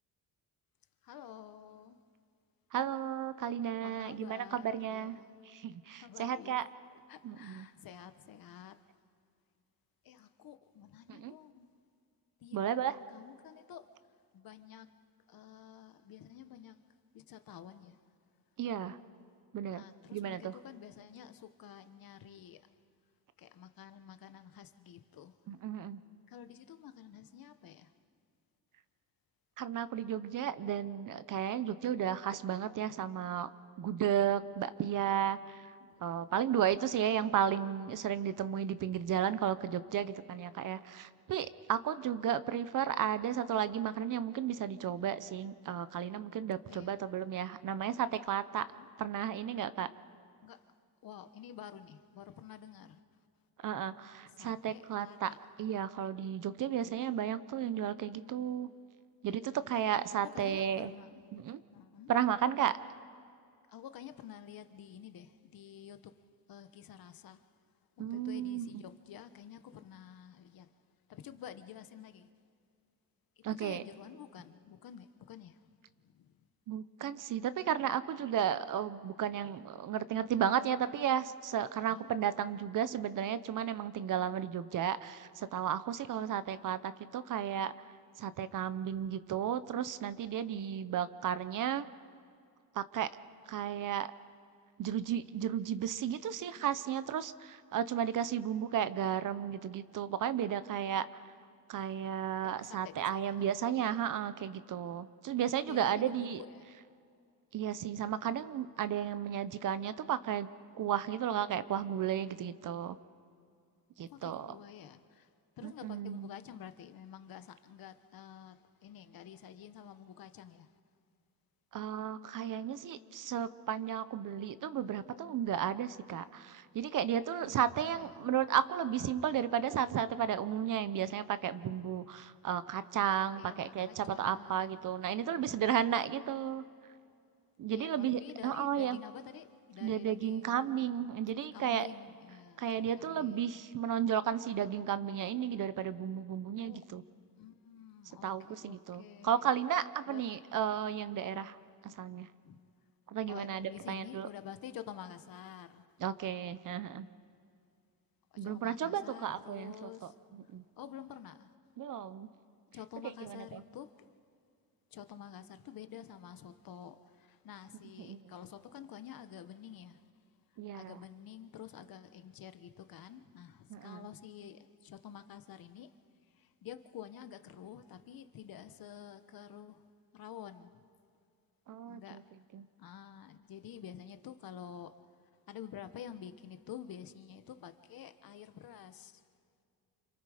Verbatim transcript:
Halo. Halo Kak Lina, Apa gimana kabar? kabarnya? Sehat Baik. Kak? Mm-mm. Sehat-sehat. Eh, aku mau nanya Mm-mm. dong. Di Boleh, boleh. daerah kamu kan itu banyak, eh, biasanya banyak wisatawan ya. Iya, bener. Nah, terus Gimana mereka tuh? itu kan biasanya suka nyari kayak makanan-makanan khas gitu. Mm-mm. Kalau di situ makanan khasnya apa ya? Karena aku di Jogja dan kayaknya Jogja udah khas banget ya sama gudeg, bakpia. Eh, paling dua itu sih ya yang paling sering ditemui di pinggir jalan kalau ke Jogja gitu kan ya Kak ya. Tapi aku juga prefer ada satu lagi makanan yang mungkin bisa dicoba sih. Eh, Kalina mungkin udah coba Oke. atau belum ya? Namanya sate kelata. Pernah ini nggak Kak? Enggak. Wow, ini baru nih, baru pernah dengar. Heeh, sate Sate kelata. kelata. Iya, kalau di Jogja biasanya banyak tuh yang jual kayak gitu. Jadi itu tuh kayak Aku sate. kayaknya pernah. Mm-mm. Mm-mm. Pernah makan Kak? Aku kayaknya pernah lihat di ini deh, di YouTube, eh, Kisah Rasa. Waktu itu edisi Hmm, Jogja, kayaknya aku pernah lihat. Tapi coba dijelasin lagi. Itu tuh oke. jeroan bukan? Bukan ya? Bukan ya? Bukan sih, tapi karena aku juga eh, bukan yang ngerti-ngerti banget ya, tapi ya se- karena aku pendatang juga sebenarnya, cuman emang tinggal lama di Jogja. Setahu aku sih kalau sate kelatak itu kayak sate kambing gitu, terus nanti dia dibakarnya pakai kayak jeruji jeruji besi gitu sih khasnya, terus eh, cuma dikasih bumbu kayak garam gitu-gitu. Pokoknya beda kayak kayak Sate sate ayam biasanya. biasanya, ha kayak gitu. Terus biasanya juga Bedanya ada di bumbu ya? iya sih, sama kadang ada yang menyajikannya tuh pakai kuah gitu loh Kak, kayak kuah gulai gitu-gitu. Oh, Gitu. pakai kuah ya? Terus nggak pakai bumbu Mm-mm. kacang berarti? Memang nggak sa- nggak eh, ini nggak disajiin sama bumbu kacang ya? Eh, kayaknya sih sepanjang aku beli itu beberapa tuh nggak ada sih Kak. Jadi kayak dia tuh sate yang menurut aku lebih simpel daripada sate-sate pada umumnya yang biasanya pakai bumbu eh, kacang, Iya, pakai bumbu kecap atau kacang. apa gitu. Nah ini tuh lebih sederhana gitu. Jadi Oh, lebih, tapi dari oh ya, daging apa tadi? dari Dari daging daging kambing. Jadi kayak kambing. Ya, kayak dia tuh oke. lebih menonjolkan si daging kambingnya ini gitu daripada bumbu-bumbunya gitu. Hmm, Setauku oke, sih gitu. oke. Kalau Kalina apa nih Berarti eh, yang daerah asalnya? Atau kalau gimana? Ada di pertanyaan sini dulu? udah pasti coto Makassar. Oke. Belum Coto pernah coba tuh Makassar Kak aku yang terus, soto. Mm-mm. oh belum pernah. Belum. Coto Itu kayak gimana Makassar tuh? itu, coto Makassar tuh beda sama soto. Nah, si Mm-mm. kalau soto kan kuahnya agak bening ya, agak Iya. bening terus agak encer gitu kan. Nah, Mm-mm. kalau si coto Makassar ini dia kuahnya agak keruh tapi tidak sekeruh rawon. Oh, oke Enggak. oke oke. Ah, jadi biasanya tuh kalau ada beberapa yang bikin itu biasanya itu pakai air beras.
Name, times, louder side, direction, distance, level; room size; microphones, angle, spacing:
voice 1, 1.0-2.0 3.8-5.3 6.0-6.6 7.1-8.8 10.0-11.7 12.4-12.8 13.1-13.9 14.3-14.9 15.3-16.8 17.1-18.0 19.7-22.7 23.4-25.4 26.3-27.9 35.8-36.2 36.5-36.8 46.7-47.0 48.7-48.9 50.4-50.6 51.0-53.0 54.4-55.4 60.1-61.2 61.7-62.1 63.7-66.2 66.5-67.4 68.0-70.7 71.1-72.3 73.4-75.8 76.0-76.5 81.7-82.1 102.4-103.5 105.7-106.6 114.0-115.3 115.6-120.7 127.3-128.2 133.3-134.8 135.1-135.7 137.7-140.8 141.5-142.7 143.0-143.6 146.6-146.8 147.4-149.5 150.1-150.2 152.4-152.6 153.3-155.9 158.3-160.1 160.8-161.6 162.7-164.1 164.9-170.0 170.7-175.9 176.3-179.9 180.1-180.8 181.9-182.2 182.8-184.9 185.5-189.2, left 10 dB, 60° left, 1.0 m, -50 dB
voice 2, 2.7-5.2 5.5-6.7 7.2-7.7 11.1-11.3 12.5-13.0 18.6-19.0 19.5-19.8 20.1-20.6 25.5-26.0 29.6-33.5 33.8-35.7 36.0-48.7 49.0-49.9 53.6-58.7 59.2-60.9 61.3-61.6 62.1-62.8 68.0-68.8 73.4-73.8 76.7-87.9 88.2-91.9 92.7-93.1 93.5-94.1 94.8-101.2 101.7-106.4 107.5-110.5 110.7-113.0 114.0-114.6 115.6-116.3 121.7-136.6 137.6-139.0 139.8-141.9 142.6-147.0 148.2-151.6 151.8-152.3 153.1-154.3 156.0-157.1 158.4-160.6 161.8-162.3 163.0-163.6 168.0-168.2 170.6-171.0 173.7-174.1 181.7-182.2 182.5-182.7, right 9 dB, 55° right, 0.7 m, -34 dB
29.0 x 27.0 x 4.9 m
cardioid pair, 175°, 39 cm